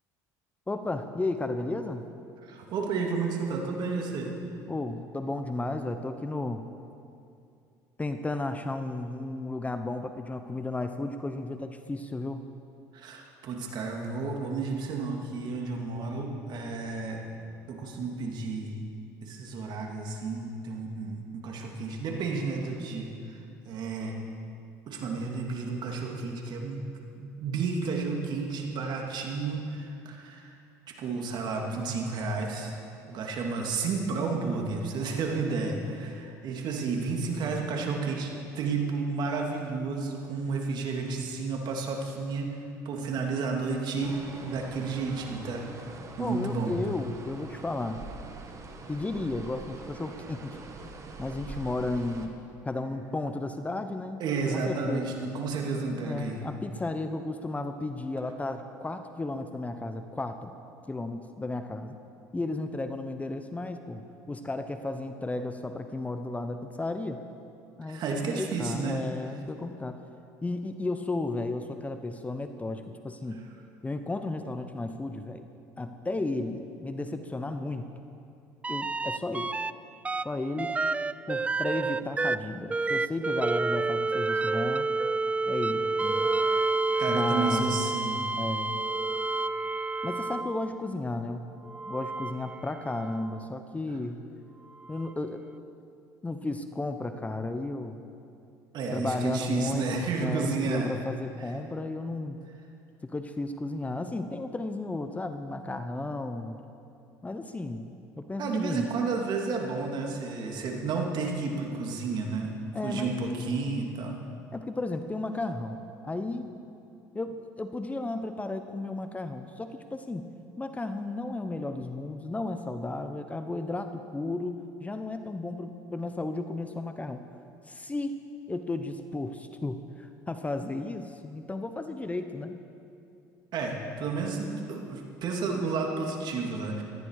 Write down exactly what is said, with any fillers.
Opa, e aí, cara, beleza? Opa, e aí, como é que você tá? Tudo bem, eu sei. Ô, tô bom demais, velho. Tô aqui no tentando achar um, um lugar bom pra pedir uma comida no iFood, que hoje em dia tá difícil, viu? Putz, cara, eu vou, vou mentir pra você não, que onde eu moro, é, eu costumo pedir esses horários assim, tem um, um, um cachorro-quente, depende, né, do dia. É, ultimamente eu tenho pedido um cachorro-quente que é um big cachorro-quente, baratinho, tipo, sei lá, vinte e cinco reais. O lugar chama Simprão Hambúrguer, pra vocês terem uma ideia. E tipo assim, vinte e cinco reais um cachorro-quente triplo, maravilhoso, com um refrigerantezinho, uma paçoquinha, pô, finaliza a noite daquele jeitinho, tá? Bom, Muito eu, bom. eu, eu vou te falar. Pediria, gosto muito de cachorro quente. Mas a gente mora em cada um num ponto da cidade, né? É, Então, com certeza. exatamente, com certeza não entrega É, a aí. pizzaria que eu costumava pedir, ela tá quatro quilômetros da minha casa, quatro quilômetros da minha casa. E eles não entregam no meu endereço mais, pô. Os caras querem fazer entrega só para quem mora do lado da pizzaria. Aí Aí fica fica difícil, complicado, é, né? fica complicado. E, e- e eu sou, velho, eu sou aquela pessoa metódica, tipo assim, eu encontro um restaurante no iFood, velho, até ele me decepcionar muito, eu, é só ele. Só ele, por, pra evitar fadiga. Se eu sei que a galera já faz um serviço bom, é ele, entendeu? Cara, eu também sou Mas, assim. é, mas você sabe que eu gosto de cozinhar, né? Eu gosto de cozinhar pra caramba. Só que eu, não eu não fiz compra, cara. Aí eu É, aí fica trabalhando difícil, muito, né? né, não deu pra Cozinhar. fazer compra e eu não. Fica difícil cozinhar. Assim, tem um trenzinho ou outro, sabe? Macarrão. Mas assim, eu penso Ah, de vez em quando, nisso. às vezes é bom, né? Você você não ter que ir pra cozinha, né? É, Fugir mas um pouquinho e tal. é porque, por exemplo, tem um macarrão. Aí eu, eu podia ir lá preparar e comer o macarrão. Só que, tipo assim, o macarrão não é o melhor dos mundos, não é saudável, é carboidrato puro, já não é tão bom para minha saúde eu comer só macarrão. Se eu estou disposto a fazer isso, então vou fazer direito, né? É, pelo menos pensa do lado positivo, né?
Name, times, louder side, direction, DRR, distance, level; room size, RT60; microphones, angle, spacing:
voice 1, 0.7-2.0 4.7-6.6 8.0-12.4 46.2-48.0 48.9-50.6 51.2-52.3 52.6-54.2 54.5-55.1 55.9-60.5 60.9-62.0 62.3-67.2 67.8-70.0 70.4-73.4 73.8-75.4 75.8-77.9 78.7-79.5 80.2-80.8 81.3-84.9 85.5-86.3 87.1-87.9 88.3-88.8 90.0-91.5 91.9-94.2 94.9-95.4 96.2-98.0 98.9-102.4 103.0-106.6 107.2-107.9 108.2-108.9 112.7-113.1 114.5-116.5 117.1-120.3 120.6-127.2 127.7-128.2 128.5-132.6, left 2 dB, 15° left, 8 dB, 1.0 m, -34 dB
voice 2, 2.4-4.3 12.9-17.4 17.7-18.7 19.2-23.4 23.7-24.2 24.9-26.8 27.2-30.5 30.9-32.8 33.1-45.6 46.2-46.7 54.2-56.4 67.9-69.0 84.5-84.6 87.0-88.2 98.7-100.9 101.4-101.5 108.4-112.5 112.8-114.2 133.5-136.8, right 4 dB, 55° right, 1 dB, 2.7 m, -31 dB
sound 1, 44.0-52.3, right 3 dB, 35° right, 1.8 m, -44 dB
sound 2, 78.6-79.7 80.0-90.8 91.7-93.2 95.0-95.1, right 3 dB, 15° right, 0.3 m, -29 dB
19.0 x 13.5 x 4.9 m, 2.5 s
supercardioid pair, 85°, 9 cm